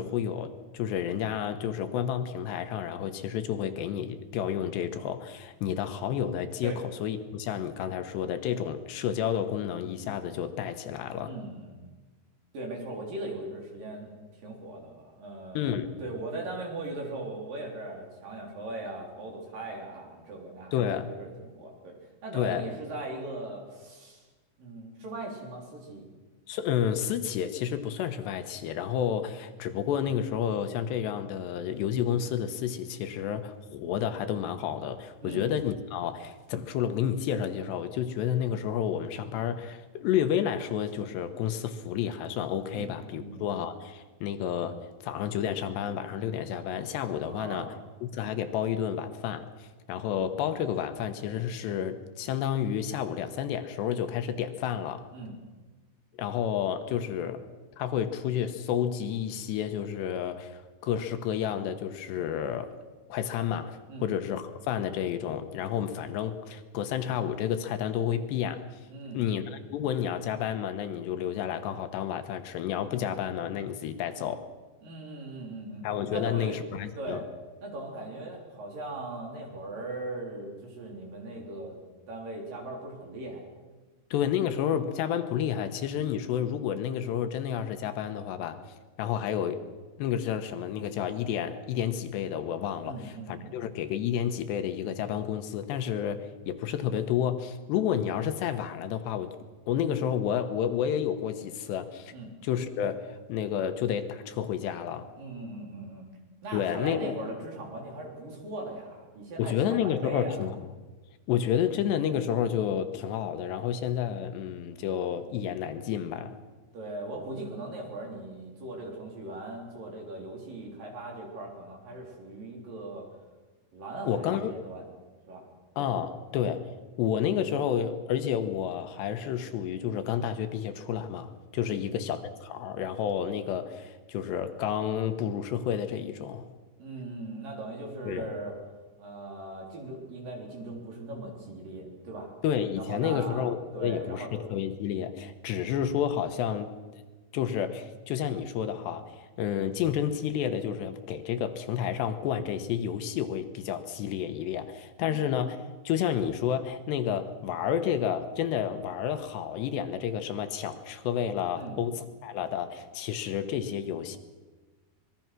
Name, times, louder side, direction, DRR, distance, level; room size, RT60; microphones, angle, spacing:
voice 1, 0.0-11.3 15.5-16.0 20.7-21.1 22.3-22.7 26.5-47.7 48.0-49.5 49.9-55.1 56.2-57.4 57.8-62.7 63.1-68.6 69.1-74.5 75.8-77.2 84.1-88.6 89.0-89.7 90.0-99.4 99.7-102.1 102.4-105.1 106.5-107.2 109.4-110.7 111.3-116.4 124.1-124.5 125.8-126.7 127.0-136.5 138.0-138.3 142.4-146.7 147.3-164.2, left 9 dB, 80° left, 8 dB, 3.2 m, -30 dB
voice 2, 11.2-11.8 12.5-14.1 14.4-22.0 22.2-24.3 24.6-26.0 35.2-35.5 42.7-42.9 43.1-43.5 47.2-47.7 55.1-55.4 63.9-64.1 68.9-69.4 74.8-75.9 76.1-76.6 77.0-77.2 77.6-81.8 82.1-83.5 92.8-93.6 102.1-102.3 105.2-106.1 106.4-110.4 116.7-123.1 123.7-124.8 125.3-125.5 131.7-131.9 136.8-138.5 139.0-142.3 142.7-143.5 143.7-144.3 155.0-155.2 161.5-161.8, right 2 dB, 50° right, 0 dB, 5.3 m, -39 dB
25.0 x 21.5 x 6.1 m, 1.3 s
omnidirectional pair, 5.1 m